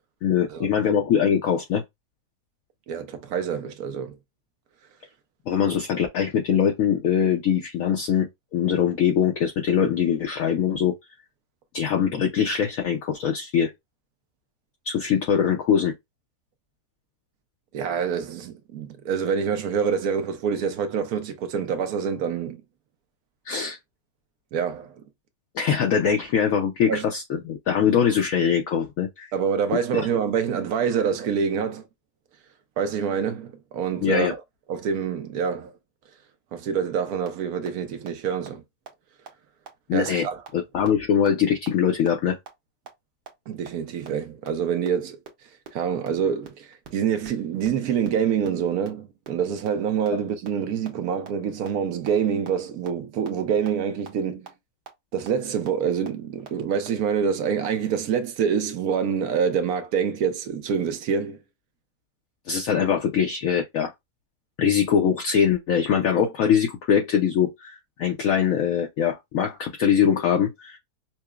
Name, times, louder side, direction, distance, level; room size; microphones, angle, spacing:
voice 1, 0.2-1.8 5.5-10.9 11.7-13.7 14.8-15.9 23.5-23.8 25.5-29.3 29.9-30.0 34.0-34.3 39.9-40.3 40.5-42.4 62.5-63.9 64.6-70.8, left 8 dB, 65° left, 0.9 m, -22 dB
voice 2, 2.9-4.2 17.7-22.6 24.5-24.9 26.9-27.0 29.3-31.8 32.8-34.4 34.7-35.7 36.5-38.6 39.9-40.4 43.5-45.2 45.7-54.5 55.1-61.4, right 7 dB, 70° right, 1.1 m, -26 dB
sound 1, 37.3-37.4 37.7-37.8 38.1-38.2 38.5-38.6 38.9-39.0 39.3-39.4 39.7-39.8 40.1-40.2 40.5-40.6 40.9-41.0 41.3-41.4 41.7-41.8 42.1-42.2 42.5-42.6 42.9-43.0 43.3-43.4 43.7-43.8 44.1-44.2 44.5-44.6 44.9-45.0 45.3-45.4 45.7-45.8 46.1-46.2 46.4-46.5 46.8-46.9 47.2-47.3 47.6-47.7 48.0-48.1 48.4-48.5 48.9-49.0 49.3-49.4 49.7-49.8 50.1-50.2 50.5-50.6 50.9-51.0 51.3-51.4 51.7-51.8 52.1-52.2 52.5-52.6 52.9-53.0 53.3-53.4 53.7-53.8 54.1-54.2 54.5-54.6 54.9-55.0 55.3-55.4 55.7-55.8 56.1-56.2 56.5-56.6 56.9-57.0, right 7 dB, 85° right, 1.5 m, -40 dB
5.7 x 2.0 x 2.3 m
omnidirectional pair, 1.8 m